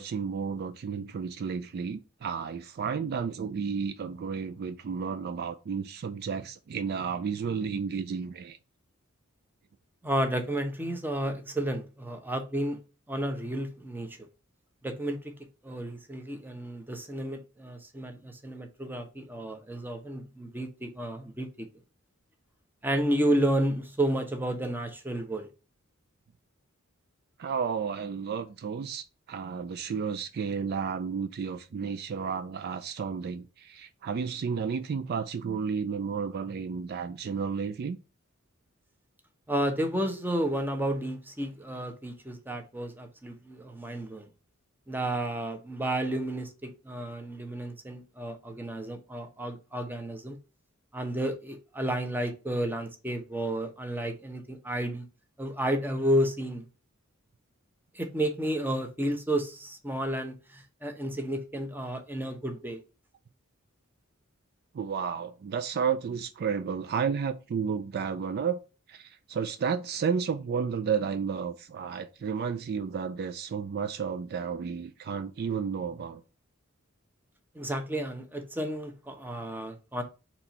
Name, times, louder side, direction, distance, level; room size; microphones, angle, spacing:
voice 1, 0.0-8.6 27.4-38.0 64.7-68.6 68.9-76.2, right 6 dB, 50° right, 0.3 m, -32 dB
voice 2, 10.0-12.8 13.1-14.2 14.8-15.3 15.6-21.7 22.8-25.5 39.5-44.3 44.9-50.4 50.9-55.0 55.4-56.6 57.9-62.8 77.5-80.0, right 1 dB, 10° right, 0.8 m, -31 dB
4.2 x 2.9 x 4.2 m
head